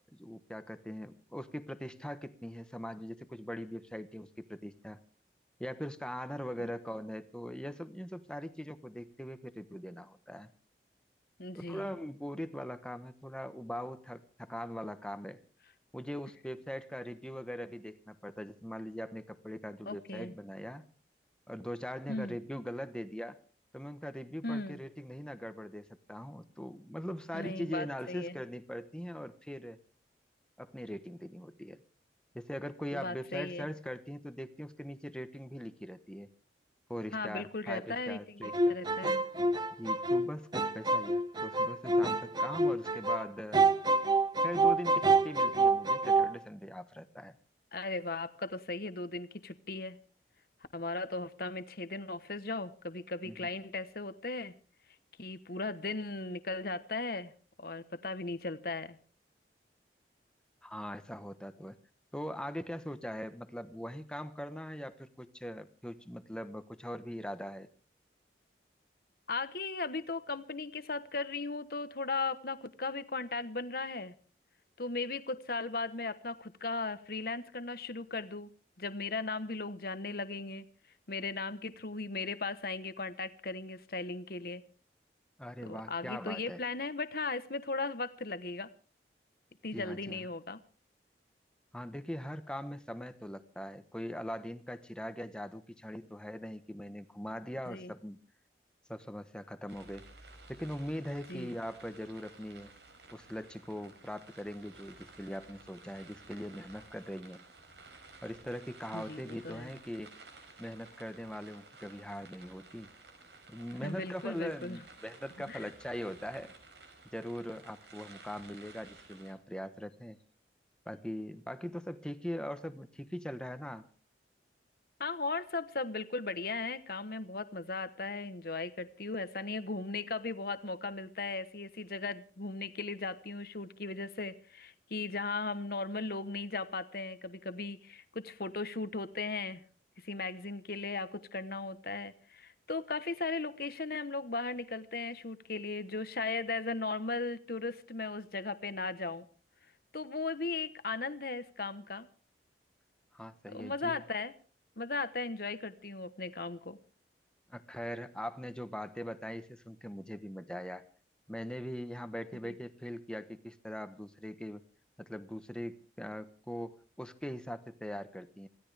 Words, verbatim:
वो क्या कहते हैं, उसकी प्रतिष्ठा कितनी है समाज में, जैसे कुछ बड़ी वेबसाइट है उसकी प्रतिष्ठा, या फिर उसका आनर वगैरह कौन है, तो यह सब इन सब सारी चीजों को देखते हुए फिर रिव्यू देना होता है। तो जी। थोड़ा बोरियत वाला काम है, थोड़ा उबाऊ थक थकान वाला काम है। मुझे उस वेबसाइट का रिव्यू वगैरह भी देखना पड़ता है। जैसे मान लीजिए आपने कपड़े का जो ओके। वेबसाइट बनाया और दो चार ने अगर हम्म। रिव्यू गलत दे दिया, तो मैं उनका रिव्यू पढ़ के हम्म। रेटिंग नहीं ना गड़बड़ दे सकता हूँ। तो मतलब सारी नहीं, चीजें बात सही एनालिसिस है। करनी पड़ती हैं और फिर अपनी रेटिंग देनी होती है। जैसे अगर कोई आप बात वेबसाइट सही है। सर्च करती हैं तो देखती हैं उसके नीचे रेटिंग भी लिखी रहती है, फोर हाँ स्टार बिल्कुल फाइव रहता है, स्टार रेटिंग थ्री लिखा स्टार रहता है। जी तो बस कुछ ऐसा ही है। तो सुबह से शाम तक काम, और उसके बाद फिर दो दिन की छुट्टी मिलती है मुझे, सैटरडे संडे ऑफ रहता है। अरे वाह, आपका तो सही है, दो दिन की छुट्टी है। हमारा तो हफ्ता में छह दिन ऑफिस जाओ। कभी कभी हम्म। क्लाइंट ऐसे होते हैं कि पूरा दिन निकल जाता है और पता भी नहीं चलता है। हाँ ऐसा होता तो है। तो आगे क्या सोचा है, मतलब वही काम करना है या फिर कुछ कुछ मतलब कुछ और भी इरादा है? आगे अभी तो कंपनी के साथ कर रही हूँ तो थोड़ा अपना खुद का भी कांटेक्ट बन रहा है। तो मे भी कुछ साल बाद मैं अपना खुद का फ्रीलांस करना शुरू कर दूँ। जब मेरा नाम भी लोग जानने लगेंगे, मेरे नाम के थ्रू ही मेरे पास आएंगे, कांटेक्ट करेंगे स्टाइलिंग के लिए। अरे तो वाह आगे क्या तो बात ये है। प्लान है, बट हाँ इसमें थोड़ा वक्त लगेगा, इतनी जी हाँ जल्दी जी नहीं हाँ। होगा। हाँ देखिए, हर काम में समय तो लगता है। कोई अलादीन का चिराग या जादू की छड़ी तो है नहीं कि मैंने घुमा दिया और जी। सब सब समस्या खत्म हो गई। लेकिन उम्मीद है जी। कि आप जरूर अपनी उस लक्ष्य को प्राप्त करेंगे जो जिसके लिए आपने सोचा है, जिसके लिए मेहनत कर रही हैं। और इस तरह की जी कहावतें वो भी तो तो है। हैं कि मेहनत करने वालों की कभी हार नहीं होती। मेहनत का बिल्कुल फल बिल्कुल। मेहनत का फल अच्छा ही होता है। जरूर आपको वह मुकाम मिलेगा जिसके लिए आप प्रयासरत हैं। बाकी बाकी तो सब ठीक ही, और सब ठीक ही चल रहा है ना? हाँ और सब सब बिल्कुल बढ़िया है। काम में बहुत मजा आता है, एंजॉय करती हूँ। ऐसा नहीं है, घूमने का भी बहुत मौका मिलता है। ऐसी ऐसी जगह घूमने के लिए जाती हूँ शूट की वजह से, कि जहाँ हम नॉर्मल लोग नहीं जा पाते हैं। कभी कभी कुछ फोटो शूट होते हैं किसी मैगजीन के लिए, या कुछ करना होता है। तो काफी सारे लोकेशन है, हम लोग बाहर निकलते हैं शूट के लिए, जो शायद एज अ नॉर्मल टूरिस्ट मैं उस जगह पे ना जाऊं। तो वो भी एक आनंद है इस काम का। हाँ तो सही है मजा जी। आता है, मजा आता है, एंजॉय करती हूँ अपने काम को। अ, खैर आपने जो बातें बताई इसे सुन के मुझे भी मजा आया। मैंने भी यहाँ बैठे जी। बैठे फील किया कि किस तरह आप दूसरे के मतलब दूसरे अ, को उसके हिसाब से तैयार करती हैं।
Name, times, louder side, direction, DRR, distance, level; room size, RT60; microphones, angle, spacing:
voice 1, 0.1-5.0 5.6-10.5 11.5-15.4 15.9-20.8 21.5-23.4 23.7-29.8 30.6-31.8 32.3-36.3 36.9-38.8 39.8-43.6 44.4-47.4 53.2-53.5 60.6-61.8 62.1-67.7 85.4-86.6 89.7-90.3 91.7-98.2 98.9-100.1 100.5-102.7 103.1-107.4 108.2-110.1 110.6-112.9 113.5-116.5 117.1-120.2 120.9-123.9 153.1-154.0 157.5-160.8 161.3-164.6 165.0-168.5, equal, 5° left, 10 dB, 1.2 m, -41 dB
voice 2, 11.4-11.9 19.9-20.3 22.1-22.4 24.4-24.8 27.3-28.4 32.9-33.7 37.1-39.2 47.7-50.0 50.7-54.5 55.2-57.3 57.6-59.0 69.3-74.1 74.8-78.5 78.8-80.6 81.1-84.6 85.6-88.7 89.6-90.6 97.6-97.9 101.3-101.6 108.9-109.7 113.8-114.8 115.5-115.7 125.0-139.6 140.0-149.3 149.9-152.1 153.5-154.3 154.8-156.8 162.4-162.5, left 3 dB, 60° left, 13 dB, 1.1 m, -37 dB
sound 1, 38.4-43.3 43.5-46.3, right 2 dB, 25° right, 0.8 m, -27 dB
sound 2, 99.7-119.3, right 3 dB, 85° right, 4.5 m, -55 dB
25.5 x 16.0 x 3.4 m, 0.40 s
head